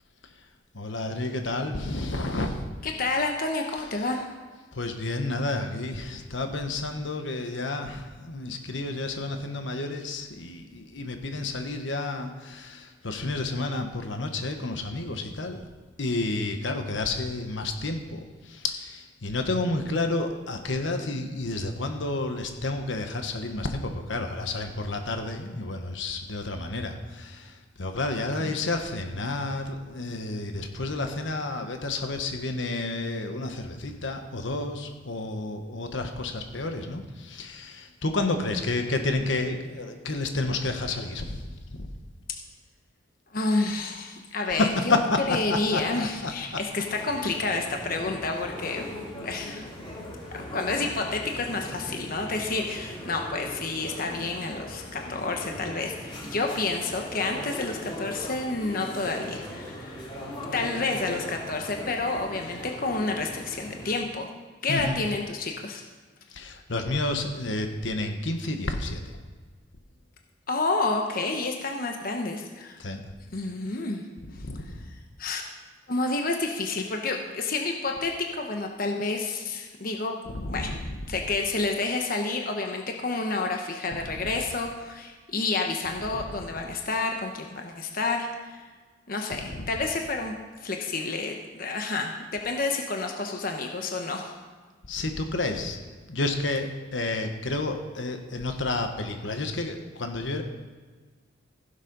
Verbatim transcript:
Hola Adri, ¿qué tal? ¿Qué tal, Antonio? ¿Cómo te va? Pues bien, nada, aquí estaba pensando que ya mis críos ya se van haciendo mayores y, y me piden salir ya los fines de semana por la noche, ¿eh? Con los amigos y tal. Y claro, quedarse más tiempo. Y no tengo muy claro a qué edad y, y desde cuándo les tengo que dejar salir más tiempo, porque claro, ahora salen por la tarde y bueno, es de otra manera. Pero claro, ya de irse a cenar eh, y después de la cena vete a saber si viene una cervecita o dos o, o otras cosas peores, ¿no? ¿Tú cuándo crees que, que tienen que, que les tenemos que dejar salir? Mm, a ver, yo creería, es que está complicada esta pregunta porque cuando es hipotético es más fácil, ¿no? Decir, no, pues sí, está bien a los catorce tal vez. Yo pienso que antes de los catorce no todavía. Tal vez a los catorce, pero obviamente con una restricción de tiempo. ¿Qué edad tienen tus chicos? Los míos eh, tienen quince y diecisiete. Oh, ok, y están más grandes. Sí. Mm-hmm. Como digo, es difícil, porque siendo hipotético, bueno, tal vez digo, bueno, sé que se les deje salir, obviamente con una hora fija de regreso y avisando dónde van a estar, con quién van a estar, no sé, tal vez se fuera flexible, ajá, depende de si conozco a sus amigos o no. Sí, ¿tú crees? Yo es que eh, creo eh, en otra película, yo es que cuando yo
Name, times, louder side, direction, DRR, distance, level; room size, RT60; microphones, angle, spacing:
voice 1, 0.7-2.7 4.7-15.6 16.0-41.9 44.5-46.3 54.2-54.3 64.7-65.0 66.3-69.0 72.8-73.1 74.4-74.7 80.3-80.8 84.1-84.3 86.1-86.2 89.5-89.7 94.9-95.8 96.1-100.4, left 2 dB, 75° left, 5 dB, 1.3 m, -30 dB
voice 2, 2.8-4.3 28.4-28.6 43.3-44.9 45.3-48.9 49.2-49.7 50.5-60.1 60.5-64.3 64.6-65.8 70.5-72.8 73.3-74.0 75.2-75.4 75.9-80.2 80.5-80.7 81.1-88.6 89.1-90.3 90.6-94.3, left 3 dB, 50° left, 2 dB, 1.1 m, -29 dB
sound 1, 46.8-64.0, left 1 dB, 25° left, 3.1 m, -39 dB
15.5 x 7.3 x 5.4 m, 1.4 s
head